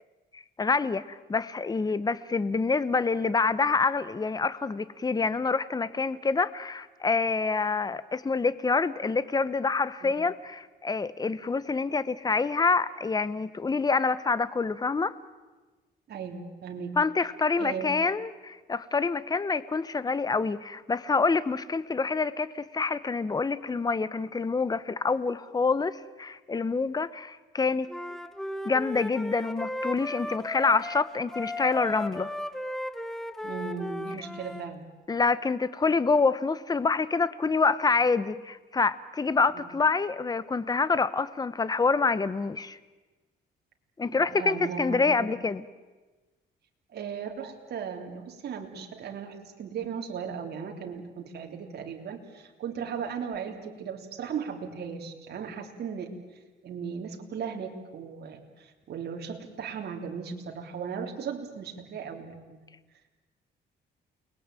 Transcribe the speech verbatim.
غالية، بس إيه، بس بالنسبة للي بعدها أغلى، يعني أرخص بكتير. يعني أنا رحت مكان كده آه اسمه الليك يارد. الليك يارد ده حرفيا آه الفلوس اللي انت هتدفعيها، يعني تقولي لي أنا بدفع ده كله، فاهمة؟ ايوه فاهمك. فانت اختاري آه، مكان، اختاري مكان ما يكونش غالي قوي. بس هقولك مشكلتي الوحيدة اللي كانت في الساحل، كانت بقولك المية، كانت الموجة في الأول خالص. الموجة كانت جامدة جدا، وما تطوليش. انت متخيلة على الشط انت مش طايلة الرملة، أمم، دي مشكلة فعلا. لكن تدخلي جوه في نص البحر كده تكوني واقفة عادي. فتيجي بقى تطلعي كنت هغرق اصلا، فالحوار ما عجبنيش. انت روحتي فين في اسكندرية قبل أنا كده؟ آه، رحت آه، بصي انا مش فاكره، انا رحت اسكندريه من وانا صغيره قوي، يعني انا كان كنت في اعدادي تقريبا. كنت رايحه بقى انا وعيلتي وكده، بس بصراحه ما حبيتهاش. يعني انا حسيت ان ان الناس كلها هناك و... وال- والشط بتاعها ما عجبنيش بصراحه. وانا رحت شط بس مش فاكراه قوي يعني.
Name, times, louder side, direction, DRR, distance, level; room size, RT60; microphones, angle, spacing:
voice 1, 0.3-15.1 17.0-27.9 28.6-32.3 35.1-42.8 44.0-45.6, left 4 dB, 20° left, 16 dB, 1.0 m, -27 dB
voice 2, 16.1-16.9 17.6-18.0 33.4-34.9 39.5-39.7 44.2-45.3 46.9-56.1 56.6-62.6, right 6 dB, 60° right, 2 dB, 3.5 m, -37 dB
Wind instrument woodwind instrument, 27.9-34.7, left 1 dB, ahead, 1.2 m, -36 dB
29.5 x 21.0 x 9.1 m, 1.2 s
cardioid pair, 120°, 19 cm